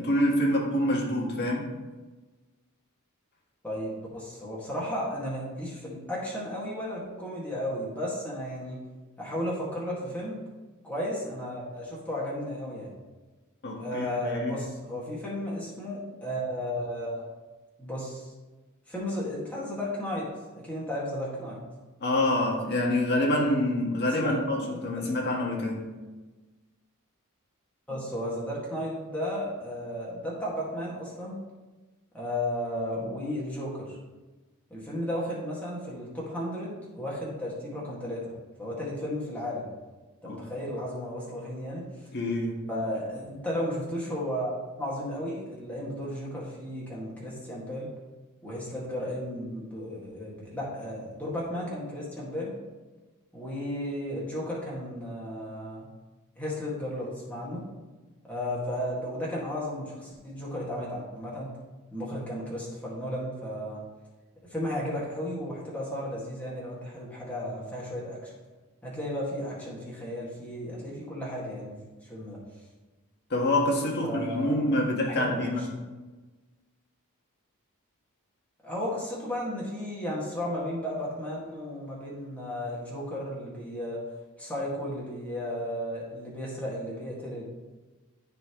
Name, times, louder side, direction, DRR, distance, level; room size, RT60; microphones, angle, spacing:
voice 1, 0.0-1.7 13.6-14.6 22.0-25.8 40.2-40.4 42.1-42.6 73.3-75.7, left 1 dB, 50° left, 0 dB, 1.6 m, -26 dB
voice 2, 3.6-8.8 9.2-10.4 10.8-12.9 13.8-17.3 17.8-18.3 18.9-20.3 20.6-21.6 24.2-24.3 24.7-25.1 27.9-31.4 32.1-33.9 34.7-38.3 38.6-39.7 40.2-41.9 42.7-47.9 48.4-52.5 53.3-55.9 56.4-57.6 58.2-61.5 61.9-63.8 64.4-68.3 68.8-71.8 72.0-72.4 74.0-74.8 75.1-75.7 78.6-84.0 84.4-87.4, left 1 dB, 5° left, -6 dB, 2.0 m, -34 dB
13.0 x 4.4 x 3.1 m, 1.2 s
head